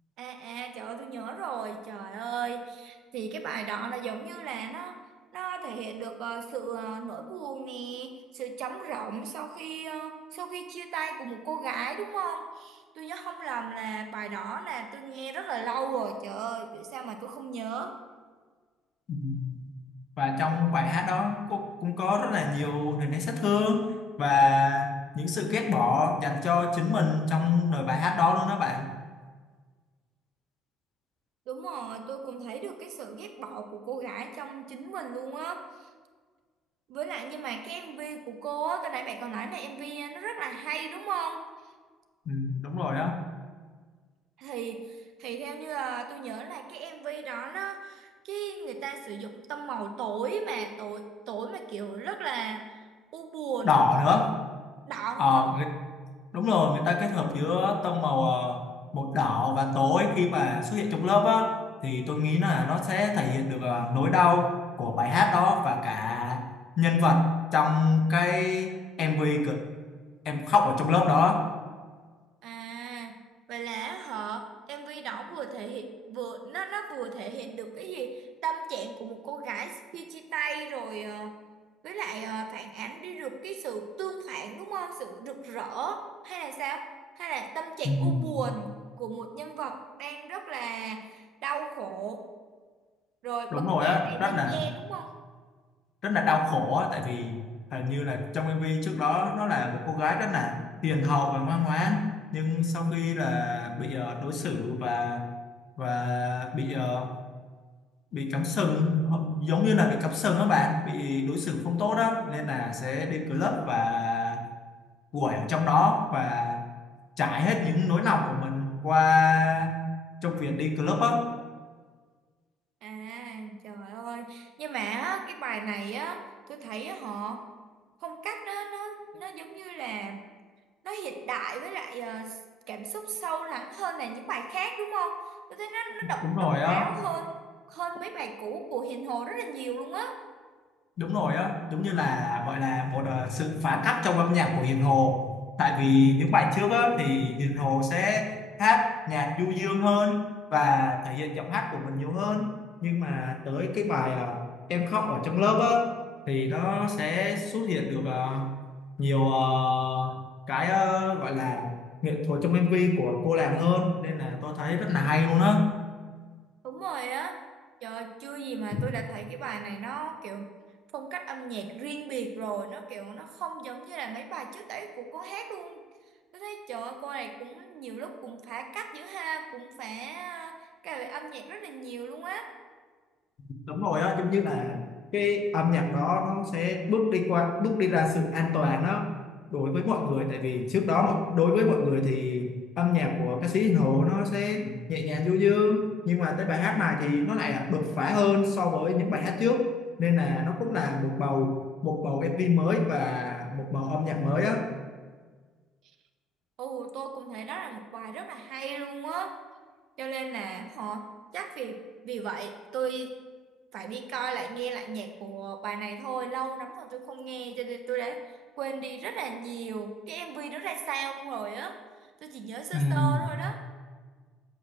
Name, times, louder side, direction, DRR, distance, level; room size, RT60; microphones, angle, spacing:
voice 1, 0.2-5.0 5.3-18.0 31.5-35.9 36.9-41.4 44.4-52.8 53.1-53.8 54.9-55.4 72.4-73.2 73.5-81.4 81.8-86.9 87.2-92.2 93.2-95.1 122.8-126.2 126.5-127.5 128.0-130.2 130.8-132.4 132.7-135.2 135.5-137.4 137.7-140.2 166.6-167.4 167.8-170.5 170.9-175.8 176.3-182.5 206.6-209.4 210.0-211.1 211.3-213.1 213.7-221.8 222.2-223.6, right 7 dB, 70° right, 7 dB, 0.7 m, -36 dB
voice 2, 19.1-19.6 20.2-23.8 24.2-28.9 42.3-43.2 53.6-54.3 55.2-55.7 56.3-58.6 58.9-61.5 61.8-64.5 64.8-66.4 66.8-68.7 69.0-69.6 70.2-71.4 87.8-88.3 93.5-94.6 96.0-97.4 97.7-100.5 100.8-102.0 102.3-105.3 105.8-107.1 108.1-114.4 115.1-116.6 117.2-119.8 120.2-121.2 136.2-136.9 141.0-145.3 145.6-148.3 148.6-150.2 150.5-152.5 152.8-154.4 154.7-155.9 156.3-158.5 159.0-160.2 160.5-161.7 162.0-165.7 168.7-168.8 183.7-184.8 185.1-189.1 189.5-199.7 200.0-204.6 222.7-223.2, left 4 dB, 55° left, 5 dB, 0.8 m, -26 dB
7.7 x 3.2 x 6.1 m, 1.5 s
cardioid pair, 110°, 0 cm